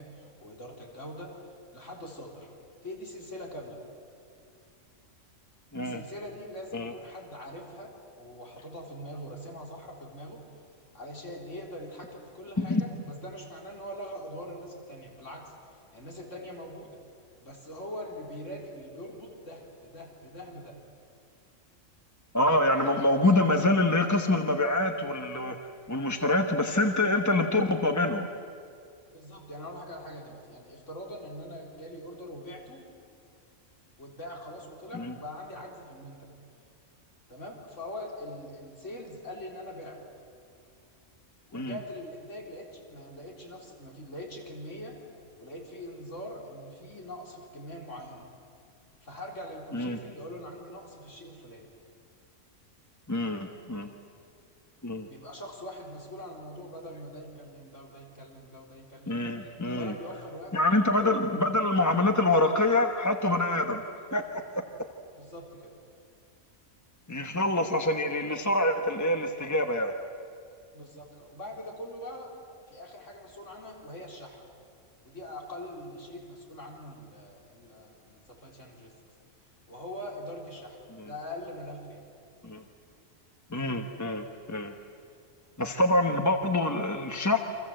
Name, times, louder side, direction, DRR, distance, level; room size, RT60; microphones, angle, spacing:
voice 1, 0.0-1.4 1.7-2.5 2.8-3.8 5.8-10.4 10.9-17.0 17.4-20.8 22.7-23.8 29.1-32.8 34.0-36.3 37.3-40.0 41.5-45.0 45.4-48.3 49.0-51.7 55.0-59.4 59.7-61.5 65.2-65.8 70.7-72.3 72.7-74.4 75.0-78.9 79.7-80.8 81.0-82.0, equal, 75° left, -1 dB, 4.3 m, -43 dB
voice 2, 22.3-25.6 25.9-28.3 34.9-35.1 41.5-41.7 49.7-50.0 53.1-53.9 54.8-55.1 59.1-59.9 60.5-63.8 64.1-64.4 67.1-69.9 81.0-81.1 82.4-82.6 83.5-84.7 85.6-87.4, left 2 dB, 15° left, 5 dB, 1.1 m, -26 dB
29.5 x 26.0 x 7.9 m, 2.4 s
omnidirectional pair, 1.3 m